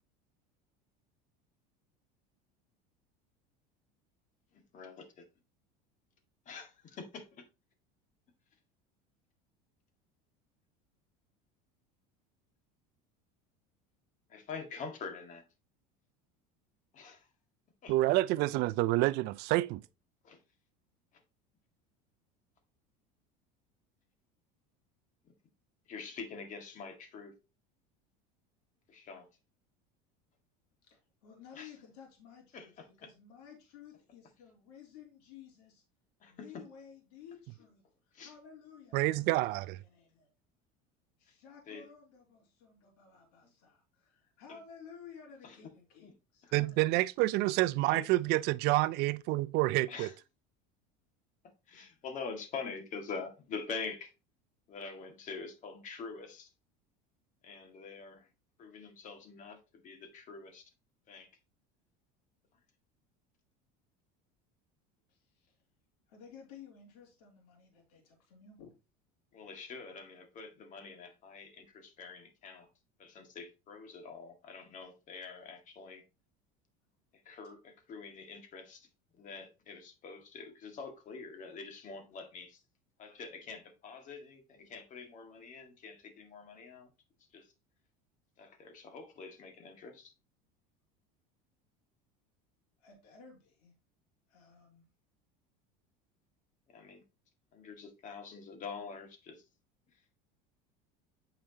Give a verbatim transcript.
Relative. I find comfort in that. Relativism is the religion of Satan. You're speaking against my truth, Prashant. Well, none of you can touch my truth, because my truth is the risen Jesus, the way, the truth. Hallelujah. Praise God. The, Hallelujah to the King of Kings. The, the next person who says my truth gets a John eight forty-four hit with. Well, no, it's funny because uh, the bank that I went to is called Truist, and they are proving themselves not to be the truest bank. Are they going to pay you interest on the money that they took from you? Well, they should. I mean, I put the money in a high interest-bearing account, but since they froze it all, I don't know if they are actually accru- accruing the interest that it was supposed to, because it's all cleared. They just won't let me touch it. I can't deposit anything. I can't put any more money in. Can't take any more money out. It's just stuck there. So hopefully it's making interest. It better be. Um... Yeah, I mean, hundreds of thousands of dollars just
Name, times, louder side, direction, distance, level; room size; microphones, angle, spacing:
voice 1, 4.5-5.2 6.5-7.4 14.3-15.4 16.9-17.3 17.8-17.9 20.2-20.4 25.9-27.4 28.9-29.3 31.5-31.7 32.5-33.1 36.2-36.6 38.1-38.3 41.7-41.8 44.5-44.6 45.4-45.6 46.0-46.1 47.9-48.1 49.9-50.1 51.7-54.1 54.7-56.5 57.4-58.3 58.6-60.7 61.1-61.3 69.3-72.7 73.0-76.0 77.3-78.9 79.1-82.6 83.0-86.9 87.3-87.5 88.4-90.1 96.7-97.0 97.5-99.4, left 5 dB, 40° left, 1.9 m, -45 dB
voice 2, 17.9-19.8 38.9-39.8 46.5-50.1, right 18 dB, 55° right, 0.5 m, -28 dB
voice 3, 30.8-35.8 36.3-40.3 41.2-47.0 65.1-65.6 66.1-68.7 77.9-78.2 92.8-93.7 94.3-94.8, left 7 dB, 80° left, 3.1 m, -55 dB
8.7 x 5.0 x 2.8 m
supercardioid pair, 125°, 20 cm